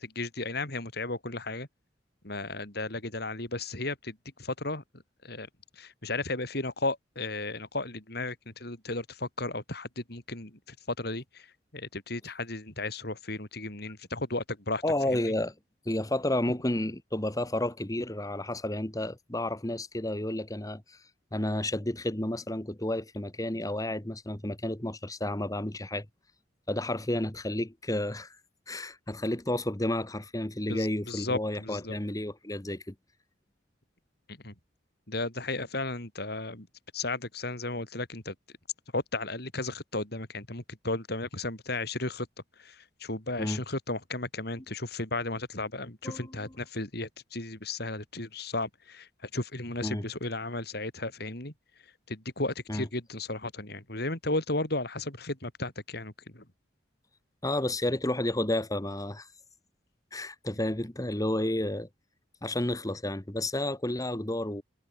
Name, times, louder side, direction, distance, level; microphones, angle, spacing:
voice 1, 0.0-1.7 2.2-4.8 5.2-5.5 5.8-11.5 11.7-15.3 30.7-32.0 34.3-34.5 35.1-36.7 36.9-38.3 38.9-42.3 42.6-51.5 52.1-56.4, left 2 dB, 60° left, 4.6 m, -34 dB
voice 2, 14.8-15.5 15.8-21.0 21.3-26.0 26.7-28.3 28.7-32.9 43.4-43.6 46.0-46.3 49.8-50.0 52.7-52.9 57.4-59.3 60.1-61.9 62.4-64.6, left 1 dB, 20° left, 1.5 m, -31 dB
head